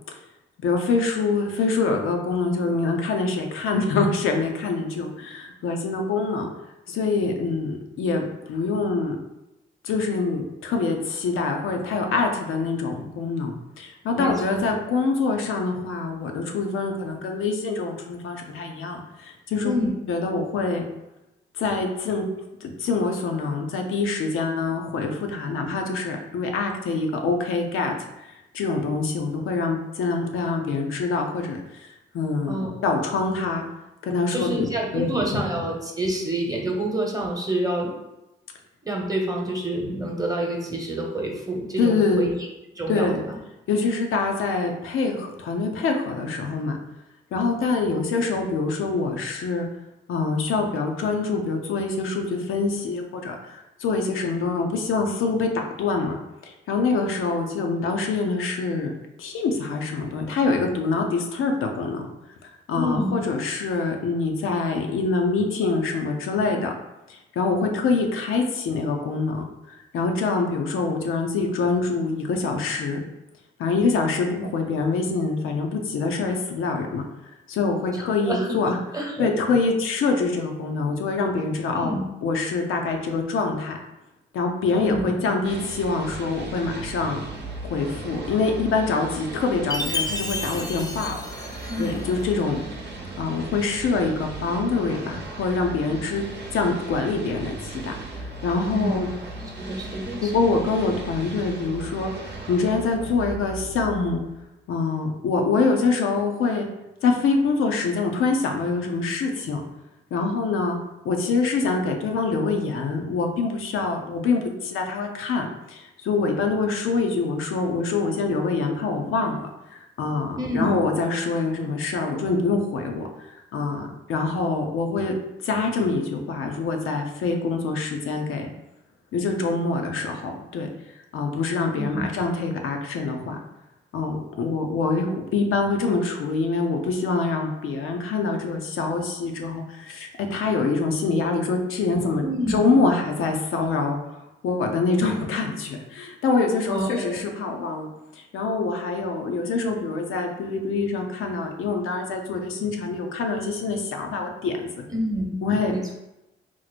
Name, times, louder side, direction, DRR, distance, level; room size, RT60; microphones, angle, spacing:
voice 1, 0.6-6.5 6.9-9.2 9.8-19.7 20.1-20.8 21.5-22.3 22.6-33.7 34.0-35.1 41.8-42.2 42.9-43.2 43.7-46.8 47.3-49.7 50.1-56.2 56.4-58.9 59.2-62.1 62.7-66.7 67.1-73.0 73.6-77.0 77.5-78.8 79.2-83.8 84.3-87.2 87.6-91.1 91.5-92.6 93.2-96.2 96.5-99.1 100.2-104.2 104.7-106.7 107.0-109.6 110.1-110.8 111.0-125.1 125.4-128.5 129.1-130.7 131.1-133.4 133.9-142.2 142.5-144.0 144.4-154.9 155.4-155.7, left 4 dB, 75° left, 3 dB, 0.5 m, -25 dB
voice 2, 14.2-14.6 19.6-19.9 32.5-32.7 34.3-37.9 38.8-42.3 42.7-43.4 62.8-63.2 78.3-78.6 78.9-79.3 81.7-82.1 84.8-85.1 91.7-92.0 98.7-98.9 99.6-100.6 120.4-120.8 131.7-132.1 142.2-142.6 146.7-147.2 154.9-155.4 155.7-155.9, right 1 dB, 15° right, 0 dB, 0.9 m, -27 dB
sound 1, 85.4-104.4, right 2 dB, 55° right, 0.8 m, -37 dB
Chime, 89.7-92.2, left 2 dB, 20° left, 0.3 m, -31 dB
3.0 x 2.1 x 4.1 m, 0.94 s
supercardioid pair, 55°, 21 cm